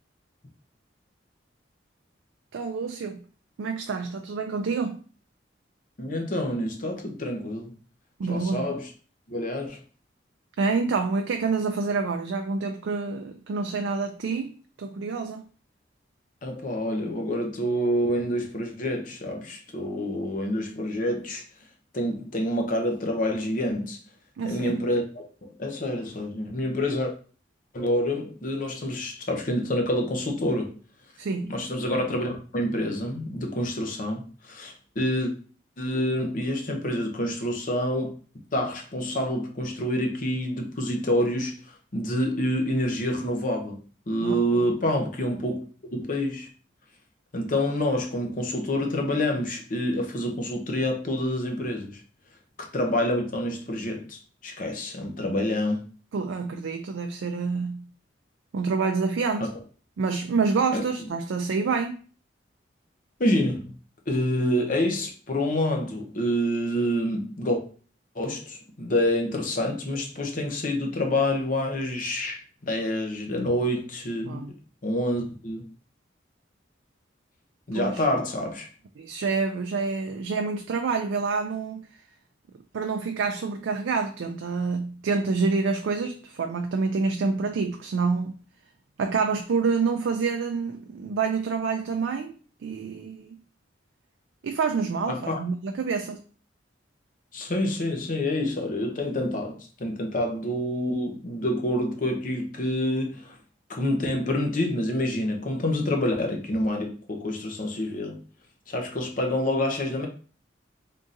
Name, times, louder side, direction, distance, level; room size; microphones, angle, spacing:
voice 1, 2.5-3.2 3.6-5.0 8.2-8.7 10.6-14.5 14.8-15.4 24.4-24.7 31.2-31.5 44.2-44.4 56.1-57.9 58.5-59.5 60.0-62.0 74.2-74.5 77.7-78.0 79.0-81.8 82.7-88.4 89.0-92.3 92.6-93.3 94.4-96.2, right 4 dB, 80° right, 0.4 m, -27 dB
voice 2, 6.0-7.7 8.3-8.9 9.3-9.8 16.4-21.4 21.9-24.0 24.5-25.2 25.6-27.1 27.7-30.7 31.5-35.3 35.8-38.1 38.5-41.6 41.9-43.8 44.1-45.6 45.9-46.5 47.3-52.0 52.7-55.8 60.7-60.8 63.2-63.7 64.1-67.6 68.1-74.5 74.8-75.7 77.7-78.7 95.1-95.4 97.3-103.4 103.7-108.2 108.7-110.1, left 1 dB, 45° left, 0.8 m, -27 dB
3.7 x 2.6 x 3.7 m
head